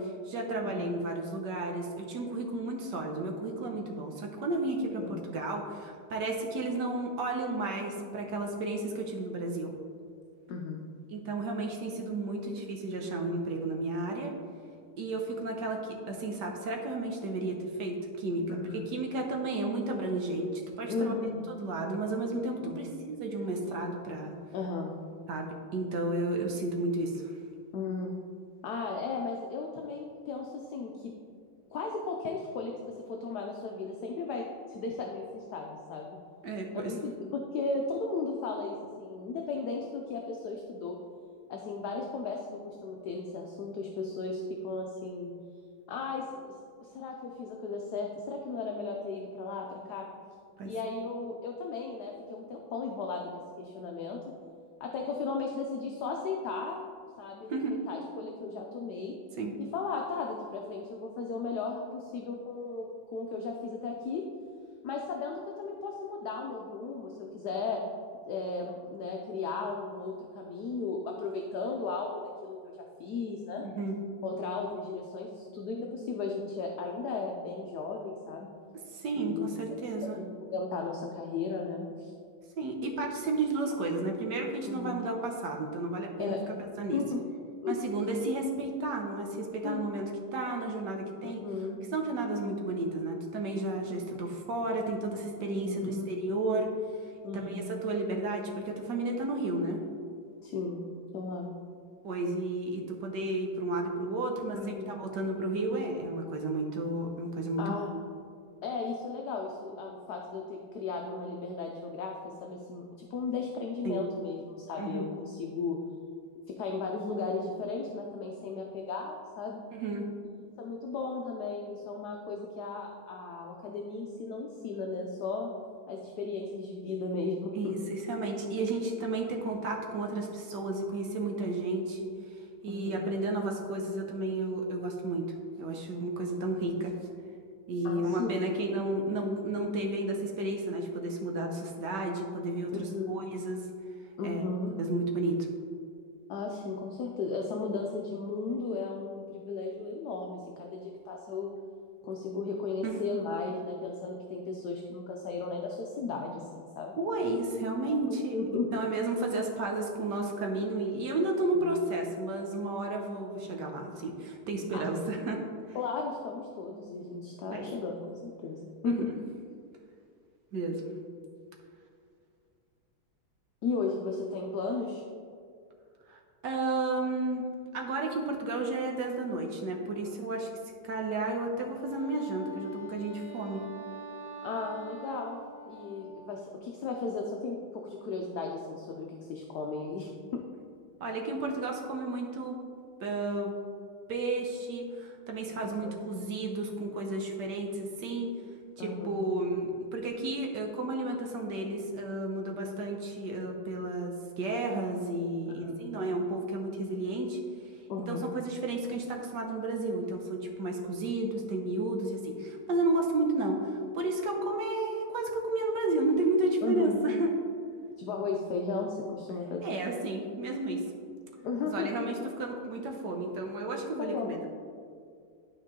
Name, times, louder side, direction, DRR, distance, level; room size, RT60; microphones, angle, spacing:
voice 1, 0.0-9.7 11.1-14.3 15.0-21.1 21.5-24.4 25.3-27.3 36.4-36.9 50.6-50.7 57.5-57.8 59.4-59.5 73.6-74.0 78.9-80.2 82.6-86.4 86.8-87.0 87.7-91.5 91.9-96.7 97.3-99.8 102.0-104.6 104.9-107.8 113.8-114.0 114.8-115.0 119.7-120.1 127.5-132.1 132.6-136.9 137.7-143.6 144.2-144.4 144.8-145.5 152.8-153.0 157.0-158.4 158.7-165.4 167.5-167.7 168.9-169.0 170.5-170.9 176.1-177.4 177.7-180.5 180.8-183.6 191.0-192.6 193.0-193.5 194.1-198.4 198.8-207.4 208.1-217.3 219.6-220.8 221.7-224.5, right 2 dB, 65° right, 2 dB, 1.3 m, -32 dB
voice 2, 10.5-10.8 18.5-18.8 20.9-21.4 22.6-22.8 24.5-24.9 27.7-28.1 28.6-31.1 31.7-36.2 36.7-41.0 41.5-45.3 45.9-46.4 46.8-50.1 50.6-54.2 54.8-56.8 57.2-59.1 59.6-64.2 64.8-67.8 68.2-73.6 74.2-78.5 79.1-79.5 80.1-82.1 84.7-85.0 86.2-86.5 86.9-87.2 87.6-87.8 89.6-89.9 91.2-91.8 93.9-94.0 95.5-96.1 97.2-97.7 100.4-100.8 101.1-101.5 104.5-104.9 107.6-107.9 108.6-115.8 116.5-119.6 120.6-125.5 125.9-127.8 132.7-133.1 137.8-138.4 142.7-143.2 144.2-144.8 146.3-151.5 152.0-157.0 158.1-158.7 161.5-161.7 164.7-164.8 165.7-169.1 173.6-175.0 184.4-190.4 195.6-196.0 198.8-199.2 205.5-205.8 207.9-208.3 216.6-217.0 218.0-219.8 221.4-221.9 224.0-224.3, left 4 dB, 70° left, 2 dB, 1.0 m, -35 dB
Wind instrument woodwind instrument, 181.6-186.3, right 3 dB, 50° right, 0.5 m, -44 dB
11.0 x 4.6 x 3.7 m, 2.2 s
omnidirectional pair, 2.2 m